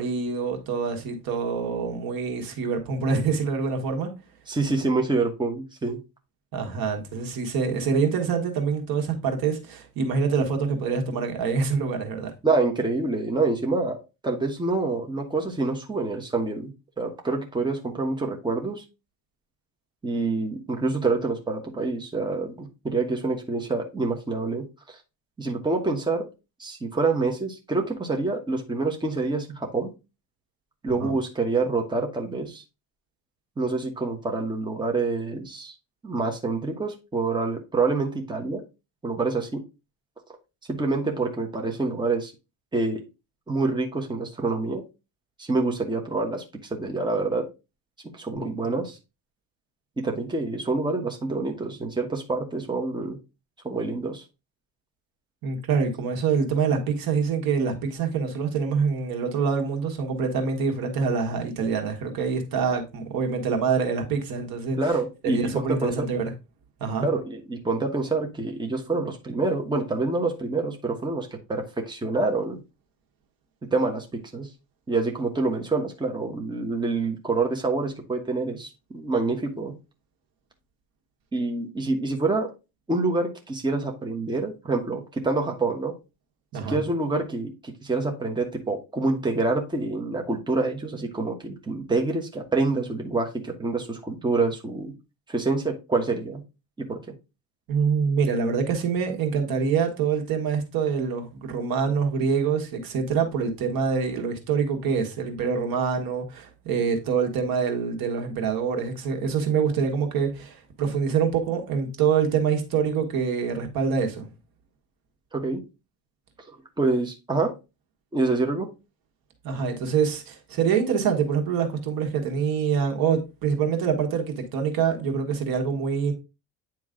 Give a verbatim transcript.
y todo así, todo muy cyberpunk, por así decirlo de alguna forma. Sí, sí, sí, muy cyberpunk, sí. Ajá, entonces sí, se, sería interesante también todas esas partes. Imagínate las fotos que podrías tomar ahí en esos lugares, ¿verdad? Nada, increíble, no, encima, tal vez no, no cosas, sino souvenirs también. O sea, creo que podrías comprar muchos recuerdos y incluso traértelos para tu país. O sea, diría que es una experiencia inimaginable. Y si me pongo a pensar, si fueran meses, creo que pasaría los primeros quince días en Japón. Luego Ajá. buscaría rotar, tal vez. No sé si como para los lugares más céntricos, por, al- probablemente Italia, o lugares así. Simplemente porque me parecen lugares eh, muy ricos en gastronomía. Sí me gustaría probar las pizzas de allá, la verdad. Sí que son muy buenas. Y también que son lugares bastante bonitos. En ciertas partes son, son muy lindos. Mm, Claro, y como eso del tema de las pizzas, dicen que las pizzas que nosotros tenemos en el otro lado del mundo son completamente diferentes a las italianas. Creo que ahí está como, obviamente la madre de las pizzas, entonces Claro, y, sería y súper ponte a pensar, interesante ver. Ajá. claro, y, y ponte a pensar que ellos fueron los primeros, bueno, tal vez no los primeros, pero fueron los que perfeccionaron el tema de las pizzas. Y así como tú lo mencionas, claro, el, el color de sabores que puede tener es magnífico. Y, y si, y si fuera un lugar que quisieras aprender, por ejemplo, quitando Japón, ¿no? Si quieres Ajá. un lugar que, que quisieras aprender, tipo, cómo integrarte en la cultura de ellos, así como que te integres, que aprendas su lenguaje, que aprendas sus culturas, su, su esencia, ¿cuál sería? ¿Y por qué? Mm, Mira, la verdad que sí me encantaría todo el tema esto de los romanos, griegos, etcétera, por el tema de lo histórico que es el Imperio Romano, eh, todo el tema del- de los emperadores, etcétera. Eso sí me gustaría como que profundizar un poco en todo el tema histórico que respalda eso. Ok, pues, ajá, ¿y es decir algo? Ajá, entonces sería interesante, por ejemplo, las costumbres que tenían, o principalmente la parte arquitectónica, yo creo que sería algo muy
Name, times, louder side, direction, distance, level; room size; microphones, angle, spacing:
voice 1, 0.0-4.1 6.5-12.3 31.0-31.2 48.4-48.7 55.4-64.8 65.2-66.3 66.8-67.1 86.5-86.8 97.7-114.3 119.4-126.1, right 6 dB, 70° right, 1.6 m, -25 dB
voice 2, 4.5-6.0 12.4-14.0 14.2-16.7 17.0-18.8 20.0-25.0 25.4-26.3 26.6-29.9 30.8-32.6 33.6-35.7 36.0-38.6 39.0-39.6 40.7-42.3 42.7-43.0 43.5-44.8 45.4-46.4 46.7-47.4 48.1-49.0 50.0-53.2 53.6-54.2 64.8-66.1 67.0-72.6 73.7-74.5 74.9-79.7 81.3-82.5 82.9-85.9 86.7-94.9 95.3-96.4 96.8-97.0 115.3-115.6 116.8-117.5 118.1-118.7, right 3 dB, 10° right, 1.2 m, -26 dB
9.2 x 3.1 x 3.7 m
cardioid pair, 135°, 36 cm